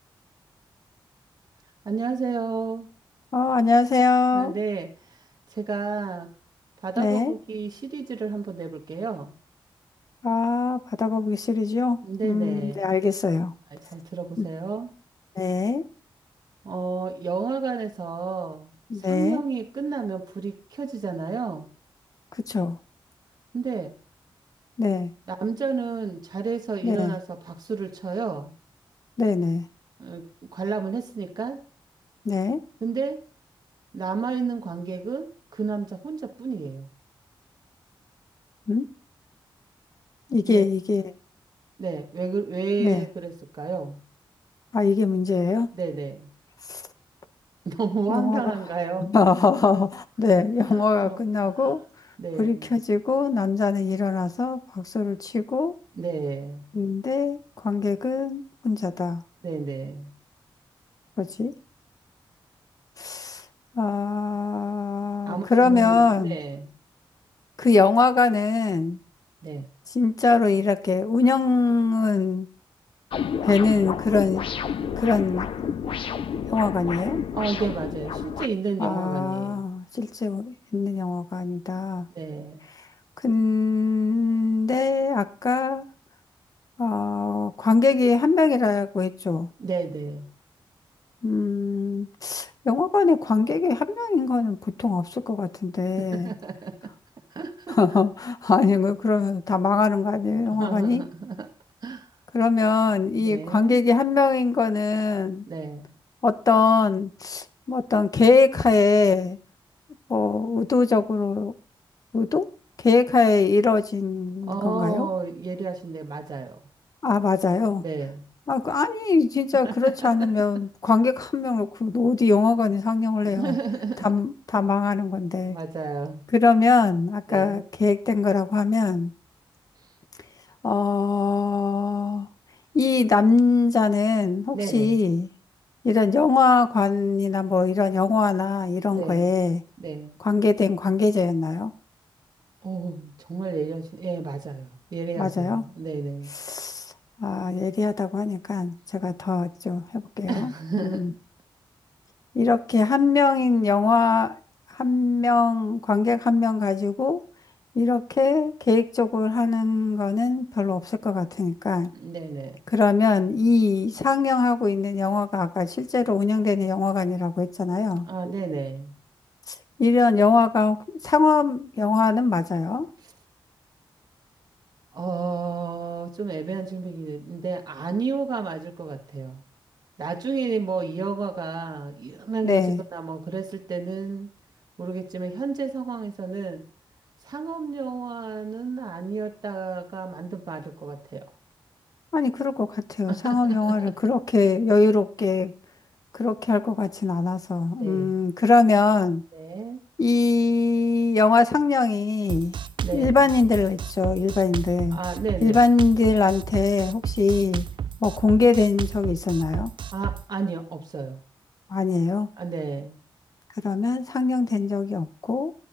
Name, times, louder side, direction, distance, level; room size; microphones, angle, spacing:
voice 1, 1.9-2.9 4.3-4.9 5.5-6.3 6.8-9.3 12.0-12.9 13.7-14.9 16.6-18.7 19.0-21.7 23.5-23.9 25.3-28.5 30.0-31.7 32.8-33.2 33.9-36.9 40.5-40.7 41.8-44.0 45.7-46.3 47.7-49.1 51.1-51.2 51.6-51.7 52.2-52.7 55.9-56.7 59.4-60.1 65.3-66.7 69.4-69.7 77.3-79.6 82.2-82.6 89.6-90.3 96.1-96.9 97.3-97.8 100.5-101.5 101.8-102.1 103.1-103.8 105.5-105.9 114.5-116.6 117.8-118.3 119.6-120.3 123.4-124.1 125.4-126.3 127.3-127.6 134.5-135.0 138.9-139.3 139.8-140.1 142.6-146.4 150.3-151.2 161.9-162.6 167.9-168.9 174.9-179.4 180.0-184.3 184.8-186.6 187.2-191.3 193.1-193.9 197.8-198.2 199.3-199.8 202.8-203.3 204.9-205.7 209.9-211.2 212.4-213.0, right 4 dB, 50° right, 1.7 m, -31 dB
voice 2, 3.3-4.5 7.0-7.3 10.2-13.5 14.4-14.5 15.4-15.8 18.9-19.4 22.5-22.8 24.8-25.1 26.8-27.2 29.2-29.7 32.2-32.6 38.7-38.9 40.3-41.0 42.8-43.1 44.7-45.7 46.7-46.8 48.1-48.4 49.0-51.8 52.4-55.7 56.7-59.2 61.2-61.5 63.0-63.4 63.7-66.4 67.6-69.0 69.9-72.5 73.4-74.4 75.0-75.5 76.5-77.2 78.8-82.1 83.2-85.9 86.8-89.5 91.2-96.3 97.8-101.0 102.3-105.5 106.2-109.4 110.1-111.5 112.1-112.5 112.8-115.1 117.0-117.8 118.5-123.6 124.0-125.6 126.3-129.1 130.6-132.3 132.7-135.3 135.8-139.6 140.2-141.7 145.2-145.6 146.4-146.9 147.2-150.5 150.8-151.1 152.3-154.4 154.7-157.2 157.7-161.9 162.7-168.1 169.8-172.9 182.4-182.8 192.1-195.5 196.1-199.2 200.0-202.5 202.9-205.0 205.4-207.7 208.0-209.7 211.7-212.3 213.6-215.5, left 4 dB, 45° left, 1.1 m, -22 dB
sound 1, 73.1-78.5, left 8 dB, 85° left, 0.6 m, -30 dB
Drum kit, 202.3-210.2, right 8 dB, 65° right, 0.5 m, -32 dB
13.5 x 10.5 x 4.0 m
wide cardioid pair, 145°, 9 cm